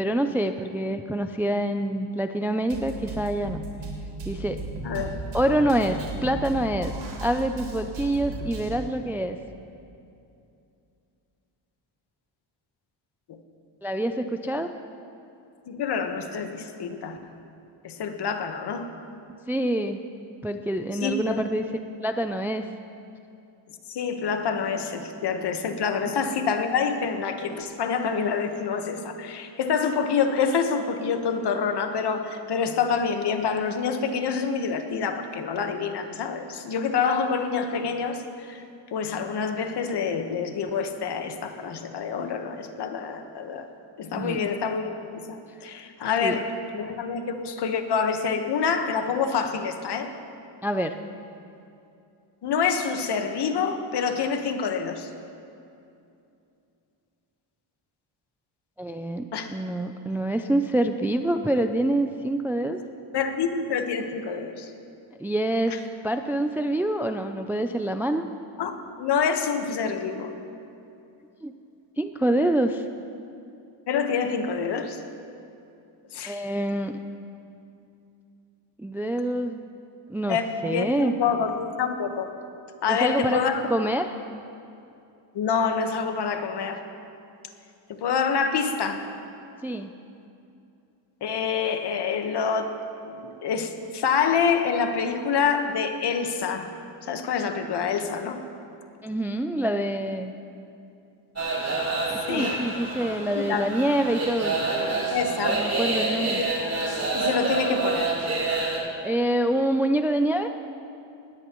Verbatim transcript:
Pero no sé, porque es conocida en Latinoamérica, quizás allá no. Dice, oro no es, plata no es, abre tus bolsillos y verás lo que es. ¿La habías escuchado? Sí, pero la nuestra es distinta. Es el plátano, ¿no? Sí, porque en sí. alguna parte dice plátano es. Sí, plátano es el, es el plátano. Esta sí también la dicen aquí en España, también la decimos esa. Esta es un poquillo, esa es un poquillo tontorrona, pero, pero está también bien. Para los niños pequeños es muy divertida porque no la adivinan, ¿sabes? Yo que trabajo con niños pequeños, pues algunas veces les, les digo esta, esta frase, la de oro no es plátano. Está muy bien, está muy bien. A ver, déjame que busco yo a ver si hay una, te la pongo fácil esta, ¿eh? A ver. No es un ser vivo, pero tiene cinco dedos. Eh, no, no es un ser vivo, pero tiene cinco dedos. Ser vivo, pero tiene cinco dedos. ¿Y es parte de un ser vivo o no? ¿No puede ser la mano? No, no es un ser vivo. Cinco dedos. Pero tiene cinco dedos. Eh, dedos... No eh, sé. Un poco, un poco. A ¿Es ver, algo para dar... comer? No, no es algo para comer. ¿Te puedo dar una pista? Sí. Eh, eh, lo, es, sale en la película de Elsa. ¿Sabes cuál es la película de Elsa, no? Uh-huh, la de... Sí, sí, sí, la de la, la nieve y todo. Esa. No me acuerdo el nombre. Se lo tiene que poner. Eh, ¿Un muñeco de nieve?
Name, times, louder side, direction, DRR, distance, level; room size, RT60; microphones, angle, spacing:
voice 1, 0.0-3.6 4.3-4.6 5.3-6.9 7.2-9.4 13.8-14.7 19.5-20.0 20.4-21.7 22.0-22.7 44.1-44.5 46.2-46.3 50.6-51.0 58.8-62.8 65.2-65.8 66.0-68.3 71.4-71.5 72.0-72.8 76.3-76.9 78.8-79.6 80.1-80.4 80.6-81.1 82.9-83.4 83.7-84.1 89.6-89.9 99.0-100.3 102.1-104.6 105.5-106.4 109.0-110.5, right 1 dB, 5° right, 7 dB, 0.3 m, -26 dB
Drum kit, 2.7-8.7, right 2 dB, 70° right, 3.6 m, -36 dB
voice 2, 4.8-5.2 13.3-13.4 15.7-17.2 17.8-18.9 21.0-21.5 23.9-38.6 38.9-43.7 44.0-46.5 46.7-50.1 52.4-55.1 59.3-59.5 63.1-64.7 65.7-65.8 68.6-70.3 73.9-75.0 76.1-76.5 80.3-82.3 82.8-83.6 85.3-86.8 87.9-89.1 91.2-92.8 93.0-96.7 97.0-98.4 102.3-102.6 103.3-103.7 104.8-105.6 106.1-106.3 107.1-108.1, left 6 dB, 55° left, 6 dB, 1.3 m, -27 dB
sound 1, 101.4-108.8, right 3 dB, 35° right, 4.3 m, -27 dB
19.5 x 17.5 x 3.0 m, 2.7 s
cardioid pair, 120°, 48 cm